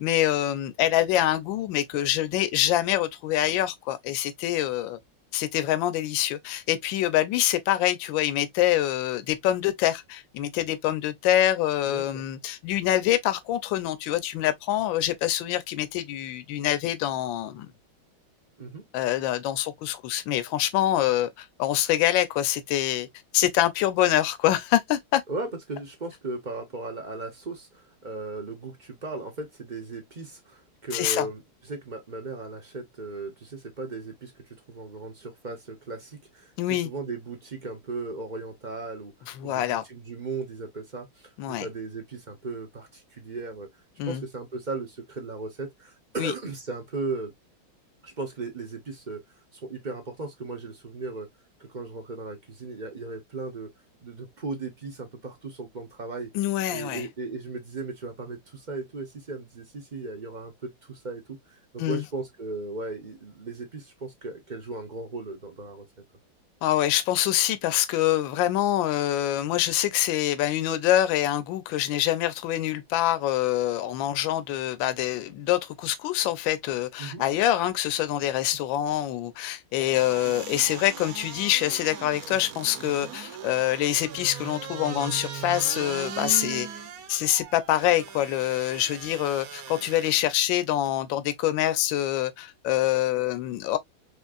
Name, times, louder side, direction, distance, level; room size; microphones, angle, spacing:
voice 1, 0.0-5.0 5.3-17.7 18.9-23.1 23.3-25.2 30.9-31.3 36.6-36.9 39.4-39.8 41.4-41.7 44.0-44.2 46.2-46.3 56.3-57.1 61.8-62.0 66.6-86.7 87.1-93.8, left 13 dB, 70° left, 1.3 m, -25 dB
voice 2, 11.9-12.2 18.6-18.8 25.3-34.3 34.7-43.7 44.0-47.3 48.0-49.2 49.5-51.3 51.6-53.7 54.0-56.3 56.7-65.9 77.0-77.2, right 3 dB, 45° right, 0.6 m, -37 dB
sound 1, 79.9-90.4 90.9-91.0, right 8 dB, 65° right, 0.9 m, -39 dB
4.5 x 3.2 x 2.4 m
omnidirectional pair, 2.3 m